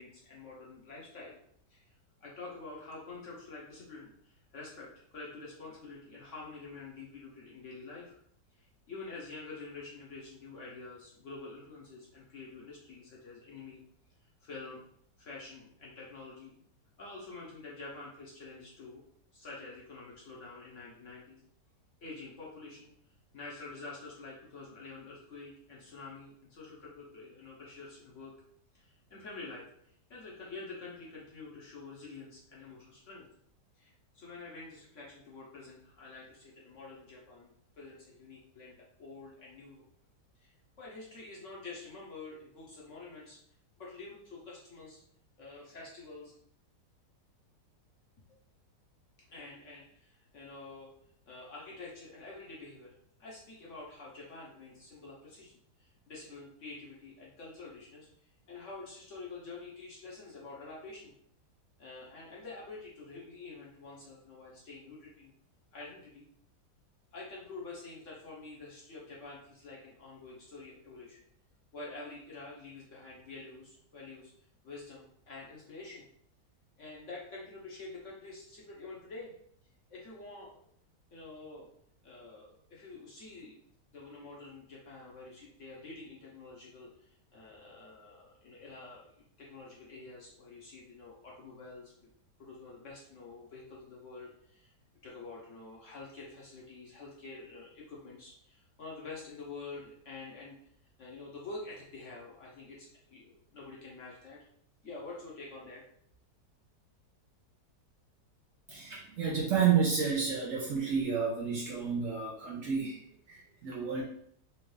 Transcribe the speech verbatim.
and modern lifestyle. I talk about how concepts like discipline, respect, collective responsibility, and harmony remain deeply rooted in daily life. Even as younger generation embrace new ideas, global influences, and creative industries such as anime, film, fashion, and technology. I also mentioned that Japan faced challenges too, such as economic slowdown in nineteen nineties, aging population, natural disasters like two thousand eleven earthquake and tsunami, and social you know, pressures in work and family life. Yet the, yet the country continued to show resilience and emotional strength. So when I bring this reflection toward present, I like to say that modern Japan presents a unique blend of old and new. While history is not just remembered in books or monuments, but lived through customs, uh, festivals, and, and you know, uh, architecture and everyday behavior. I speak about how Japan remains a symbol of precision, discipline, creativity, and cultural richness, and how its historical journey teaches lessons about adaptation uh, and, and the ability to reinvent oneself you know, while staying rooted in identity. I conclude by saying that for me, the history of Japan feels like an ongoing story of evolution, where every era leaves behind values, values, wisdom, and inspiration, and that continue to shape the country's secret even today. If you want, you know, uh, if you see the you know, modern Japan, where you see they are leading in technological, uh, you know, era, technological areas, where you see, you know, automobiles produce one of the best, you know, vehicles in the world. We talk about, you know, healthcare facilities, healthcare uh, equipments, one of the best in the world, and and uh, you know, the work ethic they have. I think it's nobody can match that. Yeah, what's your take on that? Yeah, Japan is, is uh, definitely a very strong uh, country in the world.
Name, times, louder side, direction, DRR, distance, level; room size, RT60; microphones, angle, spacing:
voice 1, 0.0-1.4 1.7-1.9 2.2-8.1 8.5-13.8 14.2-14.8 15.2-16.5 17.0-19.0 19.3-21.4 22.0-22.9 23.3-28.3 28.7-33.3 33.7-39.8 40.4-40.5 40.8-43.4 43.8-45.0 45.4-46.3 49.3-50.9 51.3-55.5 55.8-61.1 61.8-65.3 65.7-66.3 67.1-71.3 71.7-74.3 74.6-76.1 76.8-79.3 79.9-80.5 81.1-81.7 82.0-83.6 83.9-92.1 92.4-94.7 95.0-100.6 101.0-104.5 104.8-105.9, left 3 dB, 50° left, -4 dB, 1.1 m, -47 dB
voice 2, 108.7-114.0, right 6 dB, 65° right, -3 dB, 0.9 m, -30 dB
4.4 x 2.4 x 3.2 m, 0.66 s
omnidirectional pair, 1.8 m